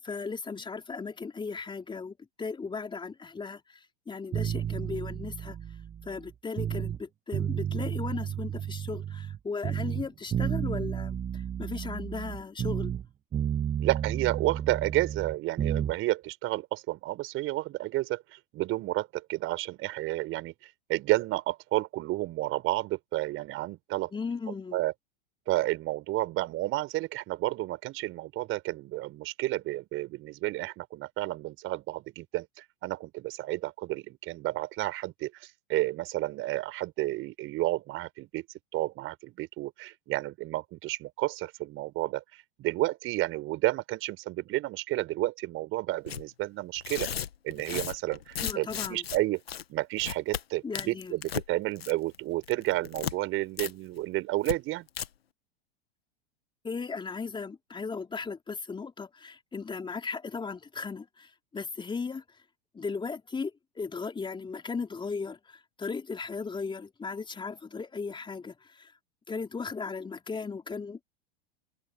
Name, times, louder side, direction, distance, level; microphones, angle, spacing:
voice 1, 0.0-5.6 6.0-12.9 24.1-24.8 48.4-49.0 50.6-51.1 56.6-62.2 62.7-68.9 69.3-71.0, left 4 dB, 15° left, 3.8 m, -37 dB
sound 1, 4.3-7.0 7.3-9.4 9.6-13.1 13.3-16.0, right 9 dB, 25° right, 1.5 m, -32 dB
voice 2, 13.8-24.1 24.7-24.9 25.5-38.5 38.7-47.1 47.4-49.4 49.7-54.9, right 17 dB, 45° right, 5.9 m, -31 dB
Tearing, 46.1-46.2 46.8-49.2 49.5-49.6 50.0-50.4 50.7-51.5 51.8-52.1 52.4-53.1 53.6-53.7 54.0-54.1 54.4-54.6 54.9-55.1, left 9 dB, 85° left, 1.6 m, -35 dB
hypercardioid pair, 95°, 30 cm